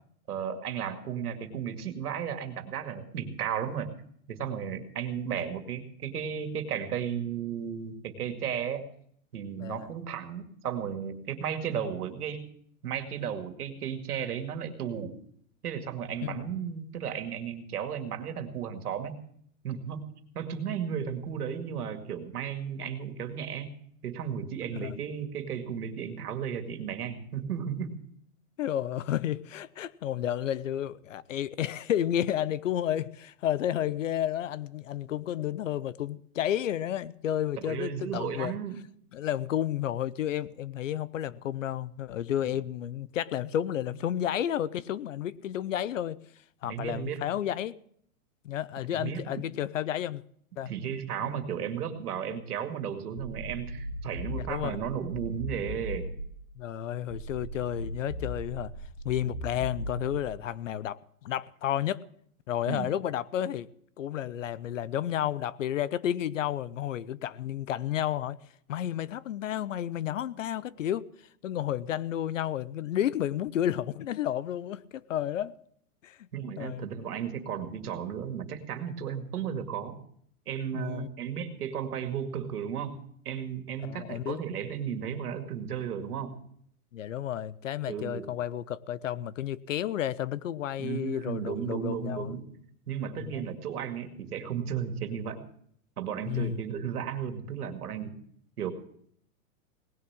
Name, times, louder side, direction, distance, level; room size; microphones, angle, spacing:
voice 1, 0.3-3.9 4.3-8.9 9.3-12.4 12.8-15.1 15.6-19.2 19.6-20.0 20.3-23.7 24.0-28.0 37.5-38.8 46.7-47.3 48.9-49.3 50.7-56.1 62.7-62.9 76.3-80.0 80.5-83.0 83.2-86.3 87.9-88.3 90.8-92.5 92.9-95.4 96.0-98.2 98.6-98.7, right 8 dB, 80° right, 2.3 m, -34 dB
voice 2, 28.6-38.6 39.1-46.2 46.6-47.7 48.4-50.2 50.6-50.7 51.2-51.4 54.3-54.8 56.6-58.7 59.0-62.0 62.5-63.7 64.0-68.4 68.7-71.1 71.4-75.5 76.0-76.3 76.6-76.9 80.7-81.1 83.9-84.4 86.9-92.4 93.2-93.5 96.3-96.6, left 11 dB, 60° left, 0.7 m, -31 dB
sound 1, 53.2-56.4 57.1-60.4, equal, 15° left, 2.1 m, -38 dB
18.5 x 7.1 x 8.8 m
hypercardioid pair, 175°, 45 cm